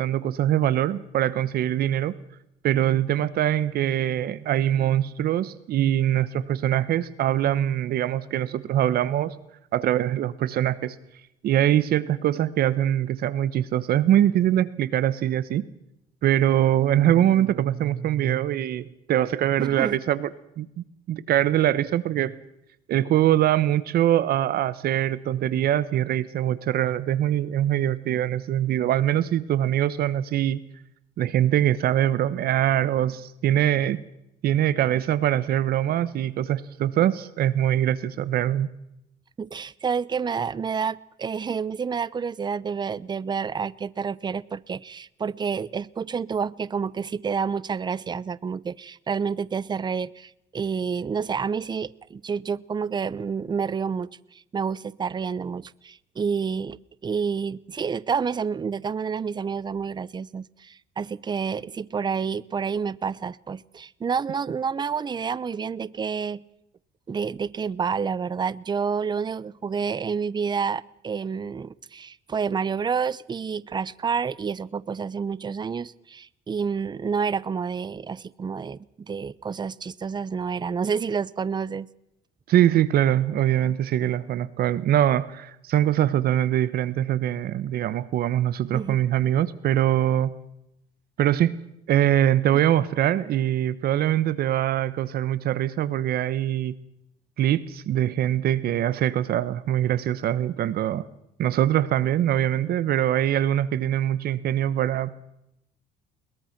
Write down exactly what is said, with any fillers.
dando cosas de valor para conseguir dinero, pero el tema está en que hay monstruos y nuestros personajes hablan, digamos que nosotros hablamos a través de los personajes. Y hay ciertas cosas que hacen que sea muy chistoso. Es muy difícil de explicar así de así, pero en algún momento capaz te muestro un video y te vas a caer de la risa, por- de caer de la risa porque el juego da mucho a, a hacer tonterías y reírse mucho. Realmente es muy, es muy divertido en ese sentido. Al menos si tus amigos son así de gente que sabe bromear o s- tiene, tiene cabeza para hacer bromas y cosas chistosas, es muy gracioso realmente. Sabes que me da, me da, eh, sí me da curiosidad de ver, de ver a qué te refieres porque, porque escucho en tu voz que como que sí te da mucha gracia, o sea, como que realmente te hace reír. Y no sé, a mí sí, yo, yo como que mm, me río mucho, me gusta estar riendo mucho. Y, y sí, de todas mis, am- de todas maneras mis amigos son muy graciosos. Así que sí, por ahí, por ahí me pasas, pues. No, no, no me hago una idea muy bien de qué de, de qué va, la verdad. Yo lo único que jugué en mi vida em, fue Mario Bros. Y Crash Car y eso fue pues hace muchos años y mm, no era como de, así como de, de cosas chistosas, no era. No sé si los conoces. Sí, sí, claro, obviamente sí que las conozco. No, son cosas totalmente diferentes lo que, digamos, jugamos nosotros con mis amigos, pero, pero sí, eh, te voy a mostrar y probablemente te va a causar mucha risa porque hay clips de gente que hace cosas muy graciosas y tanto nosotros también, obviamente, pero hay algunos que tienen mucho ingenio para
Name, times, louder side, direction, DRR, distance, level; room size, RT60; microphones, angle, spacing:
voice 1, 0.0-2.2 2.6-9.4 9.7-11.0 11.4-15.7 16.2-20.3 20.6-20.7 21.1-22.3 22.9-30.6 31.2-34.0 34.4-38.7 82.5-90.3 91.2-91.6 91.9-96.7 97.4-101.1 101.4-105.1, right 11 dB, 65° right, 17 dB, 1.1 m, -23 dB
voice 2, 19.6-20.0 39.4-66.4 67.1-81.9 88.7-89.0, right 6 dB, 25° right, 21 dB, 0.7 m, -29 dB
22.0 x 21.0 x 5.9 m, 0.83 s
cardioid pair, 110°, 17 cm